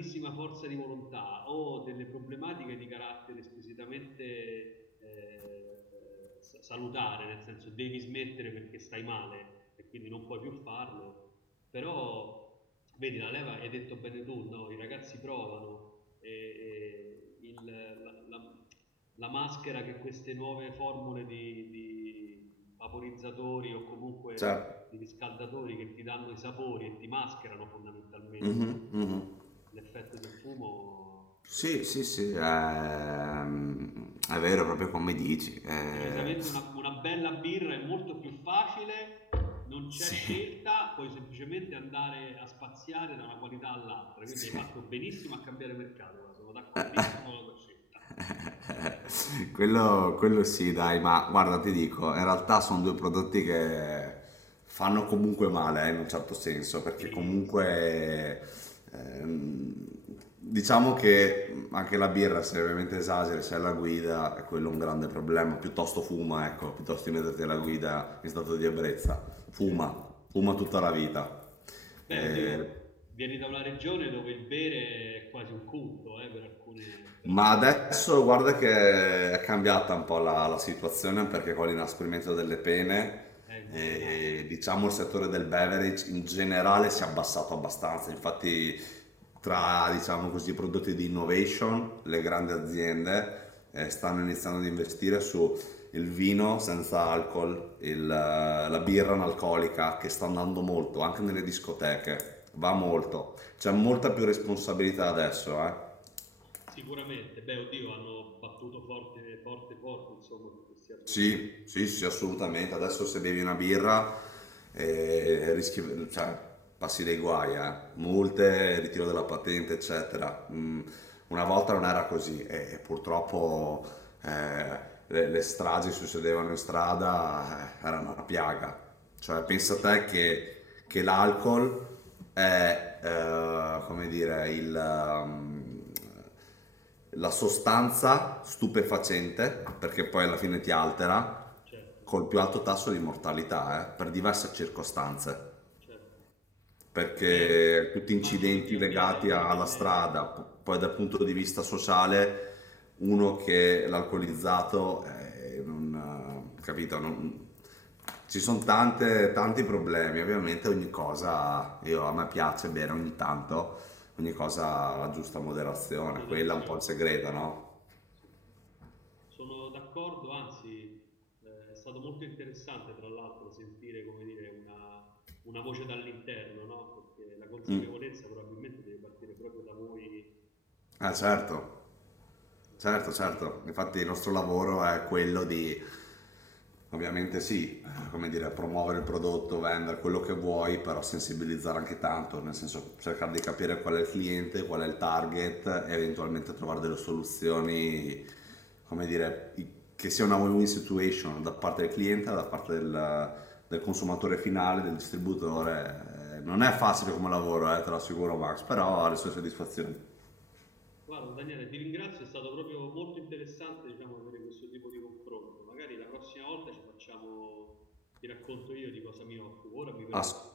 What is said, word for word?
forza di volontà o delle problematiche di carattere squisitamente eh, salutare, nel senso devi smettere perché stai male e quindi non puoi più farlo, però vedi la leva, hai detto bene tu, no? I ragazzi provano e, e il, la, la, la maschera che queste nuove formule di, di vaporizzatori o comunque certo. di riscaldatori che ti danno i sapori e ti mascherano fondamentalmente mm-hmm, mm-hmm. l'effetto del fumo. Sì, sì, sì, ehm, è vero proprio come dici. Eh... Una, una bella birra è molto più facile, non c'è sì. scelta, puoi semplicemente andare a spaziare da una qualità all'altra, quindi sì. hai fatto benissimo a cambiare mercato, sono d'accordissimo con la tua scelta. quello, quello sì, dai, ma guarda, ti dico, in realtà sono due prodotti che fanno comunque male, eh, in un certo senso, perché comunque... Ehm, diciamo che anche la birra, se ovviamente esageri, se è alla guida, è quello un grande problema. Piuttosto fuma, ecco, piuttosto di metterti alla guida in stato di ebbrezza, fuma, fuma tutta la vita. Beh, eh, vieni da una regione dove il bere è quasi un culto, eh, per alcuni. Ma adesso guarda che è cambiata un po' la, la situazione, perché con l'inasprimento delle pene eh, e, diciamo il settore del beverage in generale si è abbassato abbastanza. Infatti tra, diciamo così, prodotti di innovation, le grandi aziende eh, stanno iniziando ad investire su il vino senza alcol, il, la birra analcolica, che sta andando molto, anche nelle discoteche, va molto, c'è molta più responsabilità adesso. Eh. Sicuramente, beh oddio, hanno battuto forte, forte, forte, insomma. Sì, sì, sì, assolutamente, adesso se bevi una birra eh, rischi, cioè, passi dei guai, eh. multe, ritiro della patente, eccetera. Mm, una volta non era così e, e purtroppo eh, le, le stragi succedevano in strada, eh, erano una piaga. Cioè pensa a te che, che l'alcol è, eh, come dire, il, um, la sostanza stupefacente, perché poi alla fine ti altera, certo. col più alto tasso di mortalità, eh, per diverse circostanze. Perché tutti incidenti legati alla strada, poi dal punto di vista sociale uno che l'alcolizzato eh, non, capito, non, ci sono tante, tanti problemi. Ovviamente ogni cosa, io, a me piace bere ogni tanto, ogni cosa alla giusta moderazione, quella è un po' il segreto, no? Sono d'accordo, anzi eh, è stato molto interessante tra l'altro sentire, come dire, una una voce dall'interno, no? Perché la consapevolezza mm. probabilmente deve partire proprio da voi. Ah, certo, certo, certo. Infatti il nostro lavoro è quello di, ovviamente sì, come dire, promuovere il prodotto, vendere quello che vuoi, però sensibilizzare anche tanto, nel senso cercare di capire qual è il cliente, qual è il target e eventualmente trovare delle soluzioni, come dire, che sia una win-win situation da parte del cliente, da parte del del consumatore finale, del distributore. Non è facile come lavoro, eh, te lo assicuro Max, però ha le sue soddisfazioni. Guarda Daniele, ti ringrazio, è stato proprio molto interessante, diciamo, avere questo tipo di confronto. Magari la prossima volta ci facciamo, ti racconto io di cosa mi occupo. Ora mi Ass-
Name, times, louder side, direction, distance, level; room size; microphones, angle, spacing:
voice 1, 0.0-4.7 5.0-9.4 9.9-11.2 11.7-12.4 12.9-15.8 16.2-18.6 19.2-24.5 24.9-28.5 29.7-31.2 33.3-33.4 35.9-48.0 57.0-57.8 69.7-69.9 70.4-70.6 72.1-72.7 73.1-77.4 83.5-84.3 106.7-111.4 129.4-130.0 141.7-142.1 145.9-146.0 147.3-147.6 148.1-150.0 166.1-167.4 169.3-171.0 171.4-175.0 175.4-180.2 182.7-183.5 202.7-202.8 211.1-217.7 218.2-220.3, left 2 dB, 40° left, 4.3 m, -41 dB
voice 2, 28.4-29.3 31.4-36.3 40.0-40.4 44.4-44.6 46.8-47.2 48.0-54.4 54.7-70.0 70.3-71.4 71.7-72.6 76.8-77.0 77.2-83.2 83.7-89.0 89.4-105.9 106.7-106.8 111.1-116.5 116.8-128.8 129.2-132.0 132.4-136.3 137.1-141.5 142.1-145.5 146.9-167.6 177.7-177.9 181.0-181.7 182.8-186.5 186.9-198.6 198.9-199.7 200.0-210.0 220.1-220.3, left 1 dB, 15° left, 1.5 m, -30 dB
26.5 x 20.0 x 7.9 m
head